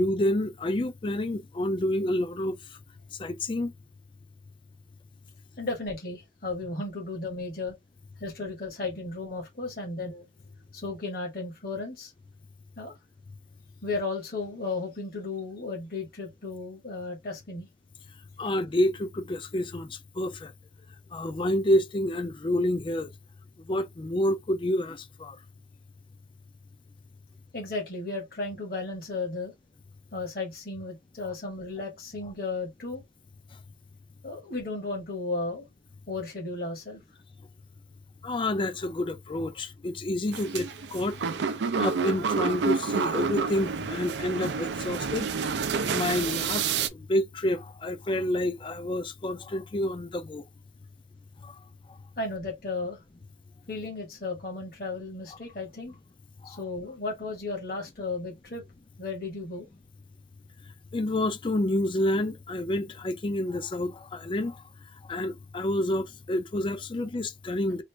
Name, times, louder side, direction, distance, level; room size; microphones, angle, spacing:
voice 1, 0.0-2.8 3.1-3.7 18.4-20.5 21.1-23.1 23.6-25.4 38.2-41.2 41.8-45.3 45.8-50.4 51.4-51.6 51.9-52.0 56.4-56.6 60.9-64.6 65.0-67.8, left 1 dB, 30° left, 0.4 m, -29 dB
voice 2, 5.6-7.8 8.2-10.2 10.7-12.1 12.8-12.9 13.8-17.7 27.5-29.5 30.1-33.0 34.2-35.6 36.1-37.0 52.2-53.0 53.7-55.9 56.4-58.6 59.0-59.7, left 3 dB, 50° left, 1.2 m, -34 dB
sound 1, 40.3-46.9, right 5 dB, 75° right, 0.4 m, -29 dB
3.1 x 2.5 x 3.2 m
head